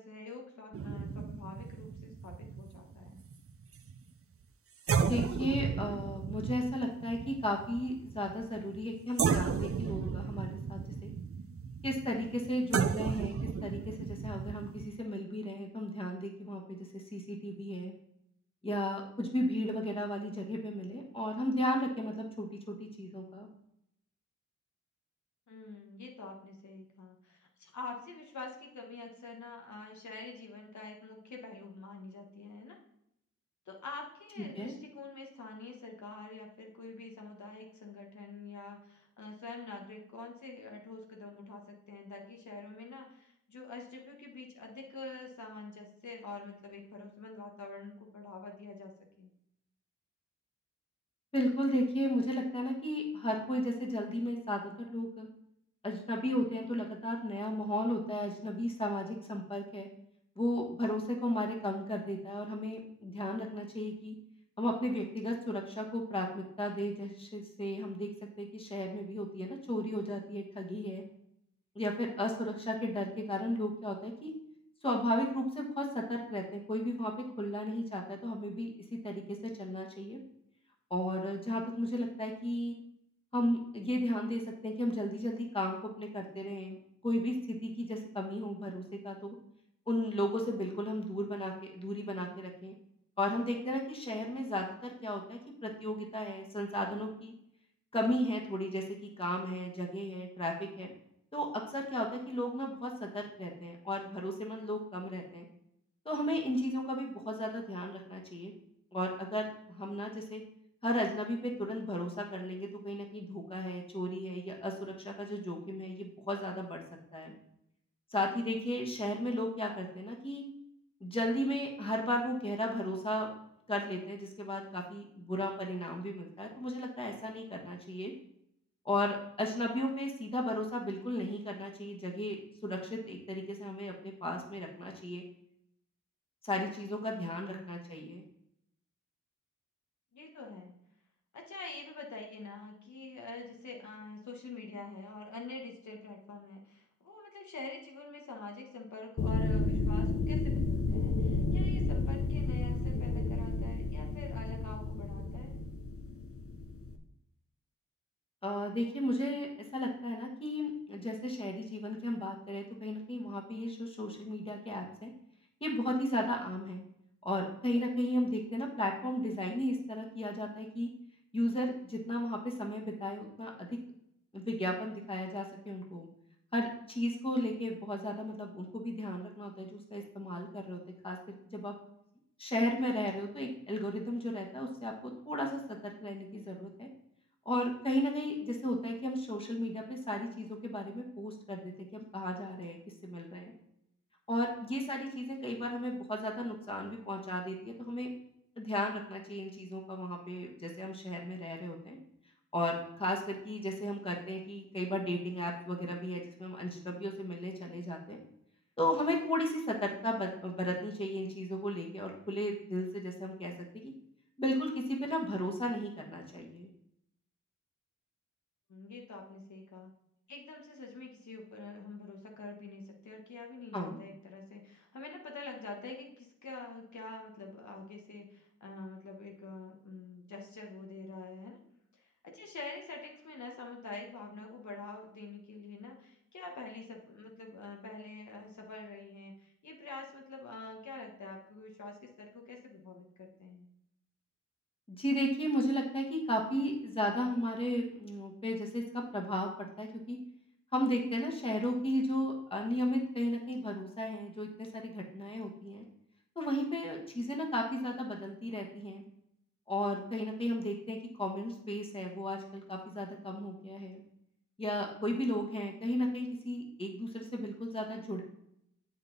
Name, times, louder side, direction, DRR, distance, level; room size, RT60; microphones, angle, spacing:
voice 1, 0.0-3.2 25.5-32.8 33.7-48.9 49.2-49.3 137.1-137.7 140.1-140.7 141.3-155.6 218.7-219.9 220.3-231.6 231.9-243.7, left 3 dB, 75° left, 2 dB, 1.5 m, -46 dB
Yoyogi drum, 0.7-4.0 4.4-4.5 4.9-8.9 9.2-14.9, right 6 dB, 50° right, 0.6 m, -34 dB
voice 2, 5.0-11.1 11.8-13.4 13.6-17.9 18.6-23.5 34.5-34.7 51.3-55.3 55.8-59.9 60.4-64.1 64.6-68.1 68.4-71.0 71.7-74.3 74.8-80.2 80.9-82.7 83.3-86.8 87.0-89.4 89.9-92.7 93.2-97.3 97.9-100.9 101.3-105.5 106.0-108.5 108.9-110.4 110.8-116.8 117.1-117.3 118.1-120.4 121.0-123.3 123.7-128.1 128.8-132.4 132.6-135.2 136.4-138.2 158.4-165.1 165.6-166.8 167.2-170.9 171.3-173.7 174.3-176.1 176.5-181.7 182.4-186.9 187.4-192.8 193.0-193.5 194.3-198.1 198.6-202.0 202.5-208.2 208.8-213.9 214.4-216.7 223.7-224.0 244.9-250.2 250.7-255.8 256.3-259.0 259.7-264.0 264.6-268.2, equal, 20° left, 1 dB, 1.3 m, -35 dB
sound 1, 149.2-157.0, left 3 dB, 50° left, 0.8 m, -32 dB
8.6 x 5.3 x 4.0 m, 0.73 s
wide cardioid pair, 150°, 29 cm